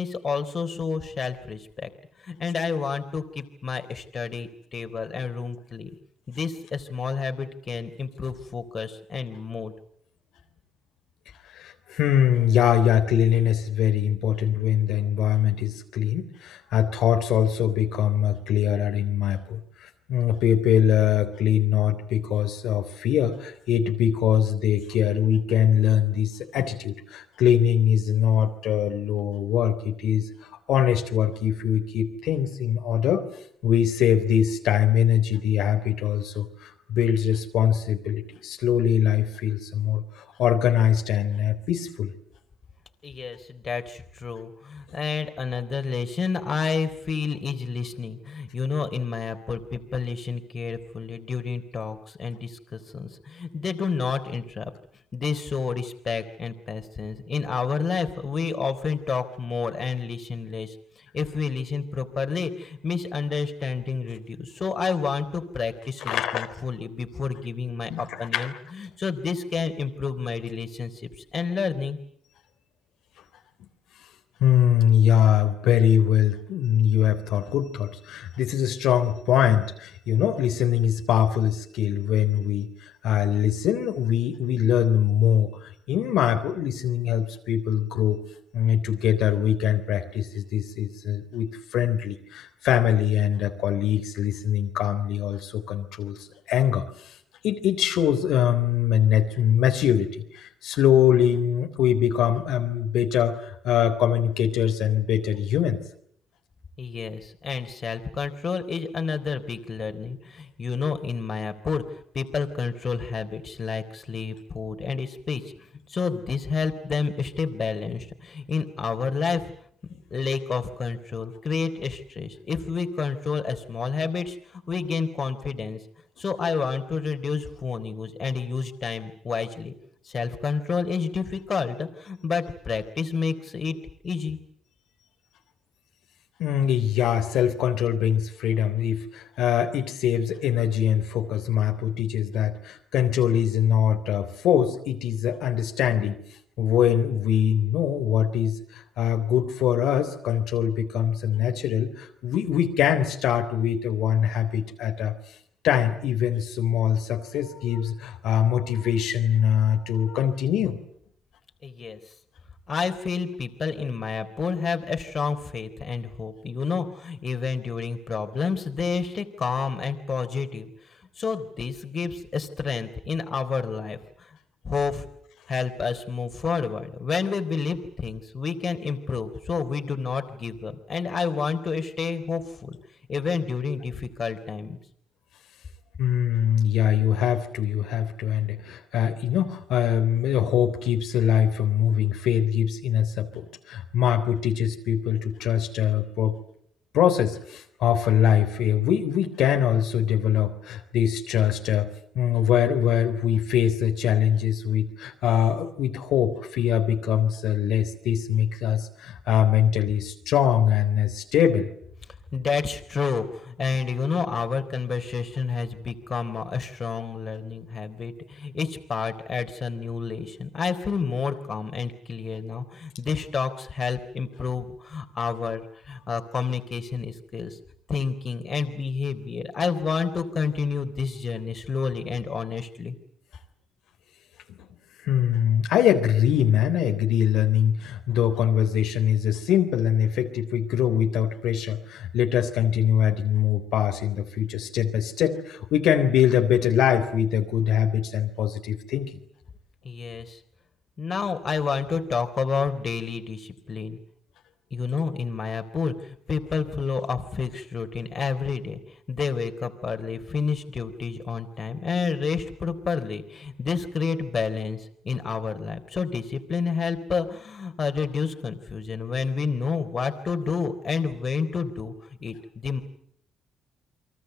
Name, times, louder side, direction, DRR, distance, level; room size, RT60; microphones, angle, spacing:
voice 1, 0.0-1.9 2.2-5.9 6.3-9.7 43.0-54.7 55.1-72.0 106.8-119.5 120.1-125.8 126.2-129.7 130.0-133.8 134.0-134.4 161.6-162.0 162.7-174.4 174.6-175.1 175.5-182.8 183.1-184.8 212.3-227.6 227.9-233.0 249.8-250.4 251.0-254.0 254.7-271.9 272.2-272.8, left 5 dB, 45° left, 7 dB, 3.7 m, -29 dB
voice 2, 11.5-30.3 30.7-33.2 33.6-42.1 66.1-66.5 67.9-68.5 74.4-88.2 88.5-96.9 97.4-105.8 136.4-146.2 146.6-155.1 155.6-160.8 186.0-196.3 196.9-201.9 202.2-211.7 234.5-234.7 235.0-249.1, left 10 dB, 85° left, 4 dB, 3.7 m, -23 dB
30.0 x 23.5 x 8.1 m, 0.68 s
cardioid pair, 90°, 0 cm